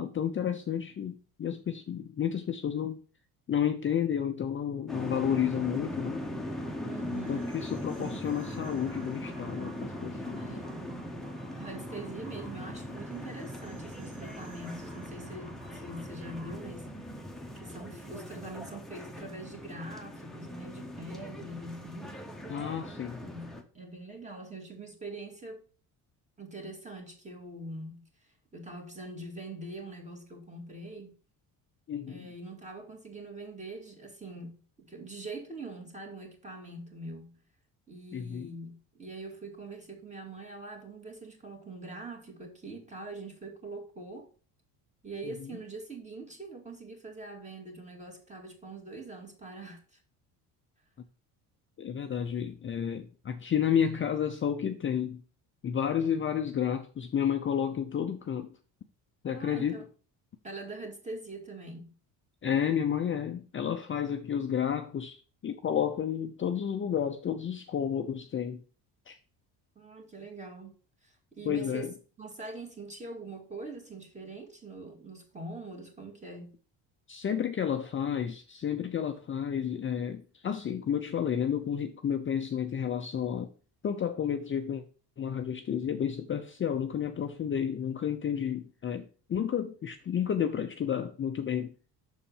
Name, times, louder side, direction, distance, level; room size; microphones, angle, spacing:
voice 1, 0.0-3.0 3.5-6.2 7.3-10.5 22.5-23.2 31.9-32.3 38.1-38.5 51.8-55.2 55.6-58.5 59.2-59.8 62.4-68.6 69.1-69.2 71.5-71.9 77.1-83.5 83.8-84.8 85.2-91.7, left 8 dB, 30° left, 0.6 m, -31 dB
sound 1, 4.9-23.6, left 1 dB, ahead, 1.0 m, -40 dB
sound 2, 6.6-16.6, right 2 dB, 65° right, 3.2 m, -55 dB
voice 2, 6.8-7.6 8.0-8.2 10.4-10.8 11.5-17.1 17.6-22.2 22.8-25.6 26.4-31.1 32.1-37.4 37.9-44.3 45.0-50.0 59.3-59.9 60.4-61.9 69.8-70.7 71.0-71.9 72.2-76.5, right 2 dB, 15° right, 2.3 m, -43 dB
6.4 x 4.2 x 5.4 m
cardioid pair, 110°, 40 cm